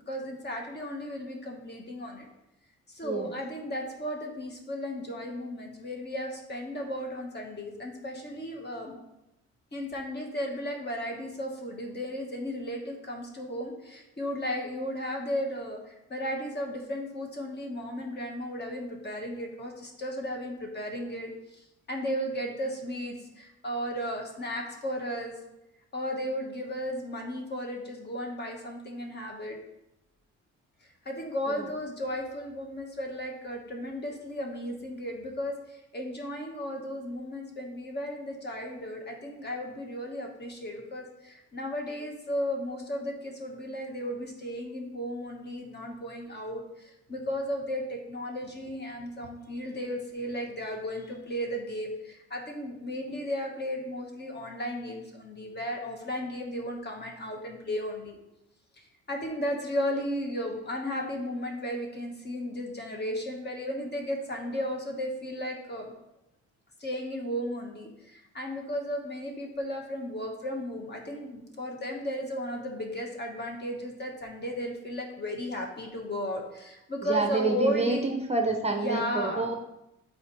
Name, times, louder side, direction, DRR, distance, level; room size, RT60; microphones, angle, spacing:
voice 1, 0.1-2.3 2.9-9.0 9.7-21.6 21.9-25.3 25.9-29.6 31.0-35.6 35.9-58.2 59.1-65.9 66.8-78.1 78.7-79.5, equal, 35° left, 1 dB, 1.5 m, -35 dB
voice 2, 77.0-79.6, right 3 dB, 20° right, 4 dB, 0.7 m, -28 dB
8.1 x 4.1 x 3.3 m, 0.89 s
cardioid pair, 90°, 30 cm